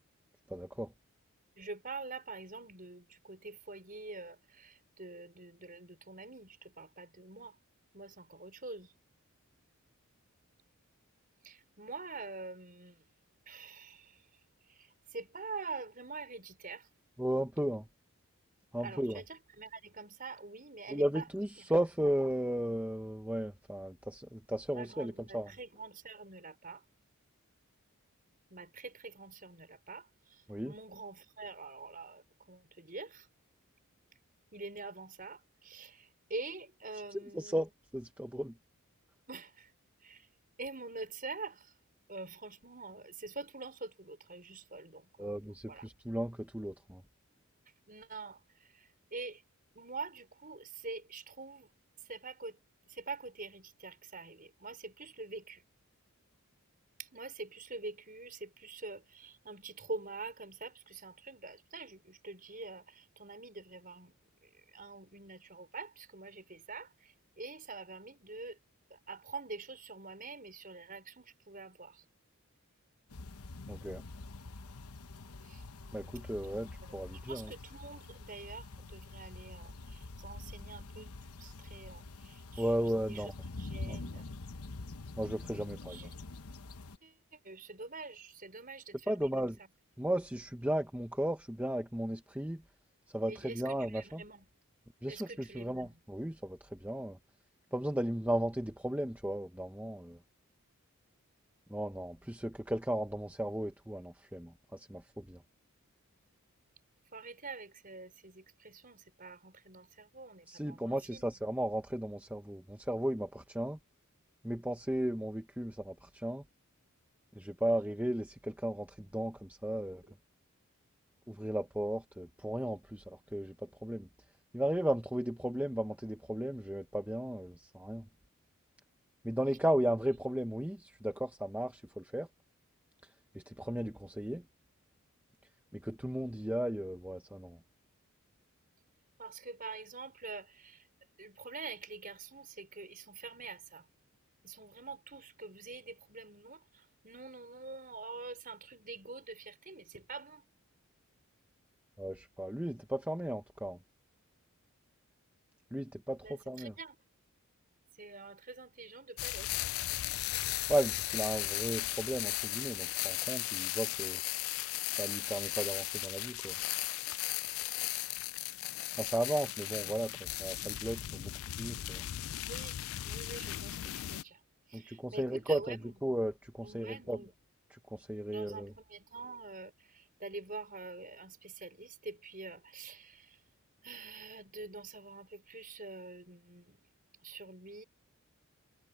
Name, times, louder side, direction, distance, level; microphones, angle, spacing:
voice 1, 0.5-0.9 17.2-17.9 18.7-19.2 20.9-25.5 30.5-30.7 37.3-38.5 45.2-47.0 73.7-74.0 75.9-77.5 82.6-83.3 83.8-84.0 85.2-86.1 89.1-89.6 90.0-92.6 93.1-94.2 95.0-97.2 97.7-100.2 101.7-105.4 110.5-113.8 114.4-116.4 117.3-120.0 121.3-124.1 124.5-128.1 129.2-132.3 133.3-134.4 135.7-137.6 152.0-153.8 155.7-156.7 160.7-164.2 165.0-166.6 169.0-172.1 174.7-175.8 176.0-177.2 177.7-178.7, right 1 dB, 5° right, 1.1 m, -35 dB
voice 2, 1.6-7.6 7.9-8.9 11.4-13.1 13.5-16.9 18.8-21.3 21.6-21.7 24.7-26.8 28.5-33.3 34.5-37.6 39.3-39.7 40.0-40.3 40.6-41.7 42.1-45.9 47.9-49.4 49.7-51.7 52.0-52.6 52.9-55.6 57.0-68.6 68.9-72.1 75.4-75.7 76.3-77.0 77.3-84.4 85.9-86.4 87.0-89.7 93.2-94.5 95.1-96.0 107.1-111.3 139.2-140.9 141.2-143.9 144.4-150.4 156.2-157.0 157.9-159.7 172.4-172.8 173.0-174.4 174.7-176.0 176.6-177.3 178.3-183.4 183.8-186.8 187.2-187.8, right 3 dB, 40° right, 5.4 m, -46 dB
sound 1, 73.1-87.0, left 3 dB, 85° left, 1.0 m, -46 dB
sound 2, 159.2-174.2, left 16 dB, 65° left, 0.3 m, -36 dB
head